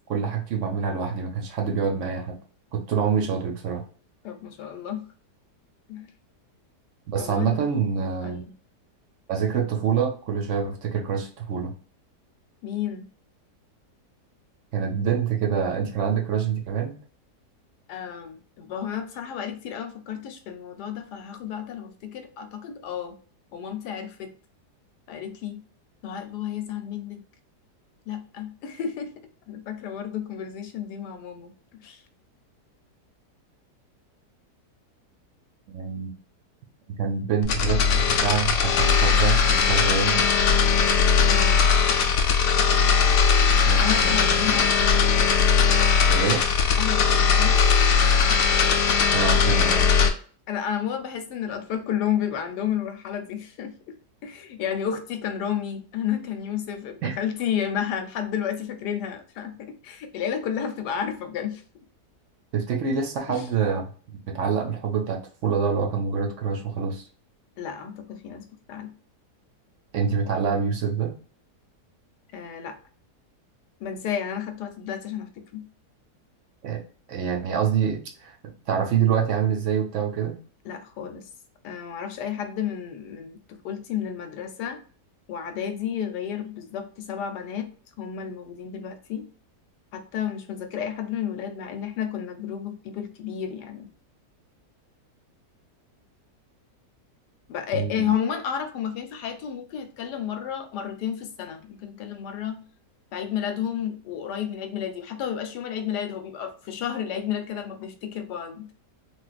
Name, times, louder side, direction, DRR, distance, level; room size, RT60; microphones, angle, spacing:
voice 1, 0.1-2.4 2.7-3.8 7.1-8.4 9.3-11.7 14.7-16.9 35.7-36.1 36.9-40.2 43.7-44.5 46.1-46.4 49.1-49.9 57.0-57.2 62.5-67.1 69.9-71.2 76.6-76.8 77.1-78.4 78.7-80.4 97.7-98.1, right 6 dB, 65° right, 4 dB, 0.8 m, -26 dB
voice 2, 4.2-5.1 5.9-6.1 7.2-7.6 8.2-8.5 12.6-13.0 17.9-23.2 23.5-24.3 25.1-25.6 26.0-27.2 28.1-29.1 29.5-32.0 41.3-41.7 43.8-44.7 46.8-47.6 50.5-53.7 54.2-61.6 63.3-63.4 67.6-68.9 72.3-72.7 73.8-75.6 80.6-81.2 81.6-84.8 85.3-87.7 88.0-89.3 89.9-93.9 97.5-102.6 103.1-108.7, left 9 dB, 80° left, 7 dB, 1.2 m, -31 dB
sound 1, 37.4-50.1, left 6 dB, 65° left, 0.7 m, -19 dB
3.9 x 2.5 x 2.3 m, 0.42 s
omnidirectional pair, 1.8 m